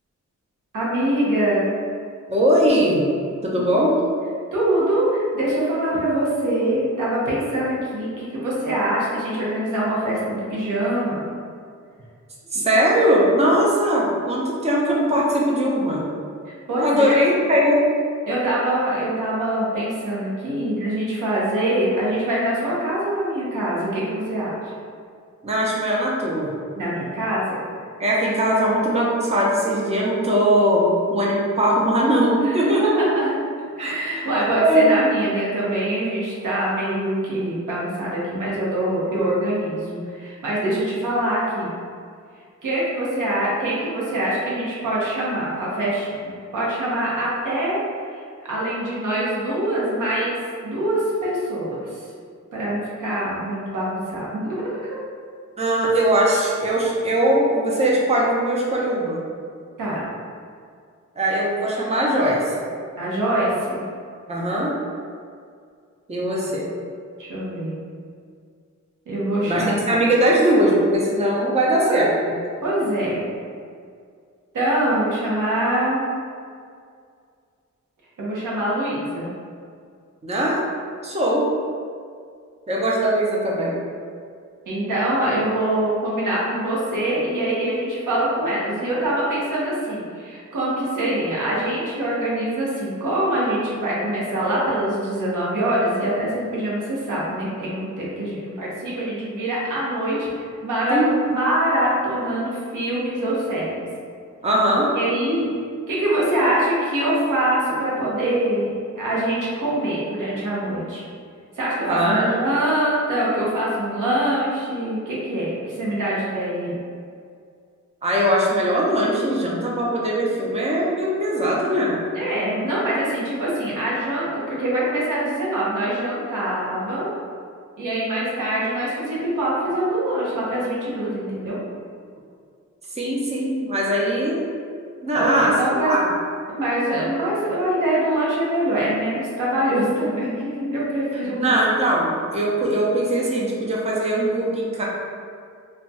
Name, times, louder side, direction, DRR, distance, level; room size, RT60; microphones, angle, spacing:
voice 1, 0.7-1.7 3.5-3.8 4.5-11.2 16.5-17.2 18.3-24.7 26.8-27.6 32.4-33.4 33.8-41.7 42.6-47.8 48.1-48.2 48.5-50.4 50.6-51.9 52.5-55.0 59.8-60.0 63.0-63.8 66.3-66.7 67.2-67.8 69.1-69.9 71.9-72.1 72.6-73.2 74.5-76.0 78.2-79.3 84.7-100.3 100.6-103.8 104.9-105.5 105.9-111.0 111.6-116.7 122.1-127.1 127.8-131.6 135.1-136.1 136.5-141.5, right 1 dB, 90° right, -6 dB, 0.8 m, -24 dB
voice 2, 2.3-3.0 3.4-3.9 12.5-16.0 16.8-17.8 25.4-26.5 28.0-32.9 33.8-34.2 34.6-35.0 55.6-59.2 61.2-62.5 64.3-64.7 66.1-66.7 69.5-72.1 80.2-80.6 81.0-81.5 82.7-83.8 100.9-101.1 104.4-104.9 111.9-112.4 118.0-122.0 132.9-134.4 135.0-136.1 141.4-144.8, right 1 dB, 20° right, -4 dB, 0.6 m, -20 dB
2.3 x 2.3 x 4.0 m, 2.2 s
wide cardioid pair, 80°, 31 cm